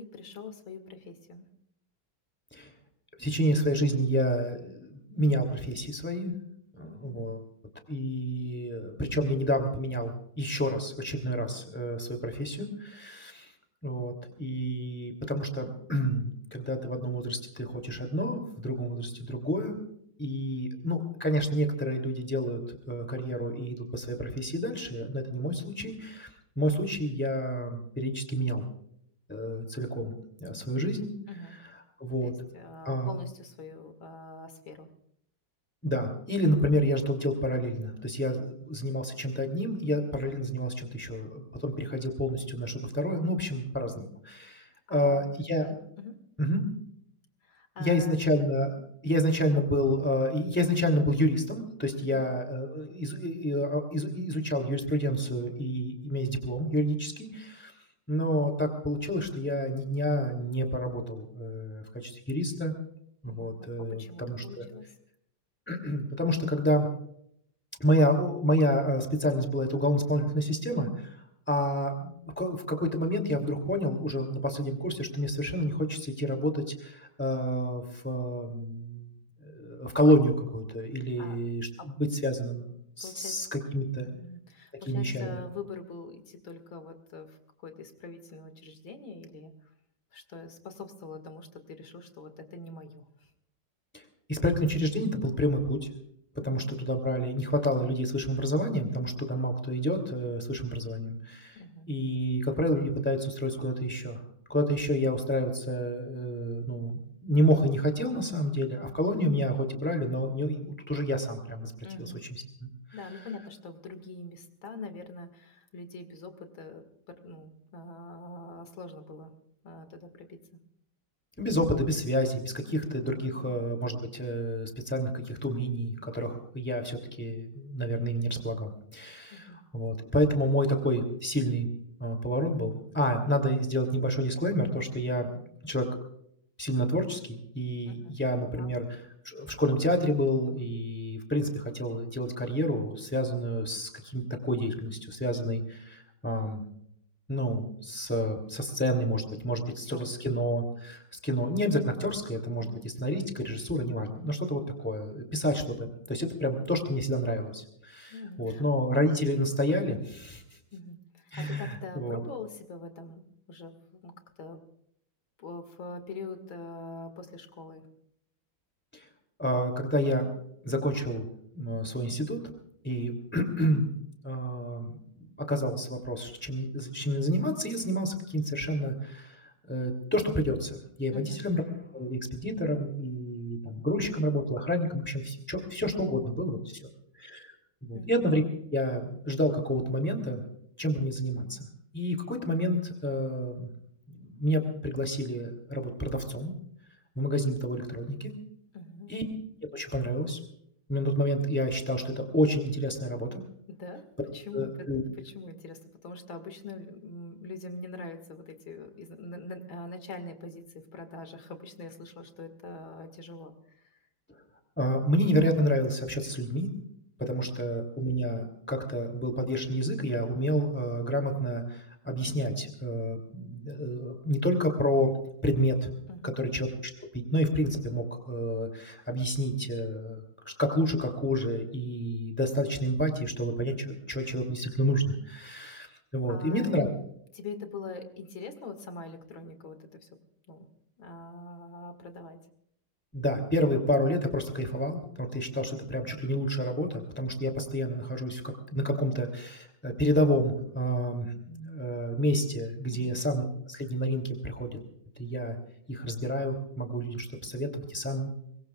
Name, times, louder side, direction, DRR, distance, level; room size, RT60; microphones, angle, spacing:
voice 1, 0.0-1.5 6.9-7.2 31.3-31.6 32.2-34.9 44.9-45.2 45.6-46.2 47.4-48.2 48.8-48.9 52.0-52.2 63.3-63.5 64.0-64.8 81.2-81.4 81.8-82.1 83.0-83.4 84.0-89.5 90.1-93.0 96.4-96.7 101.5-101.9 111.8-112.2 112.9-119.3 119.6-120.4 122.7-122.8 123.1-123.5 129.3-129.6 137.9-138.2 138.5-138.7 149.8-150.3 152.6-152.8 158.1-158.6 160.7-164.1 164.4-164.6 165.4-167.9 181.1-181.4 187.9-188.1 198.7-199.1 203.7-204.0 204.3-204.9 205.2-213.5 226.1-226.4 236.3-236.8 237.3-240.1 240.5-240.7 241.0-242.4 252.9-253.2, left 3 dB, 85° left, 7 dB, 2.8 m, -43 dB
voice 2, 3.2-6.3 6.7-7.4 7.9-13.5 13.8-19.8 20.2-22.6 22.9-26.3 26.6-28.6 29.3-30.1 30.4-31.1 32.0-32.3 32.8-33.1 35.8-44.6 44.9-45.7 46.4-46.6 47.8-48.8 49.0-57.7 58.1-62.7 63.2-64.7 65.7-66.9 67.8-71.2 71.5-79.1 79.4-82.7 83.0-84.1 84.9-85.3 93.9-94.0 94.3-95.9 96.3-101.6 101.9-104.2 104.5-111.7 112.0-112.1 112.6-112.7 121.4-131.7 132.0-135.9 136.6-138.8 139.2-146.6 147.3-160.4 161.3-162.2 168.9-169.0 169.4-170.3 170.6-171.2 171.5-172.4 172.8-173.9 174.2-174.9 175.2-179.4 179.7-181.6 181.9-186.8 187.2-187.5 187.8-188.4 188.7-190.4 190.8-191.6 191.9-193.7 194.1-196.5 197.2-198.3 199.1-199.2 199.7-200.4 200.9-203.4 204.5-205.0 214.8-216.7 217.2-225.1 225.4-225.9 226.2-235.9 236.1-236.9 243.1-254.7 255.2-255.6 255.9-258.3, equal, 5° left, 5 dB, 2.7 m, -29 dB
24.5 x 21.5 x 2.4 m, 0.70 s
omnidirectional pair, 2.1 m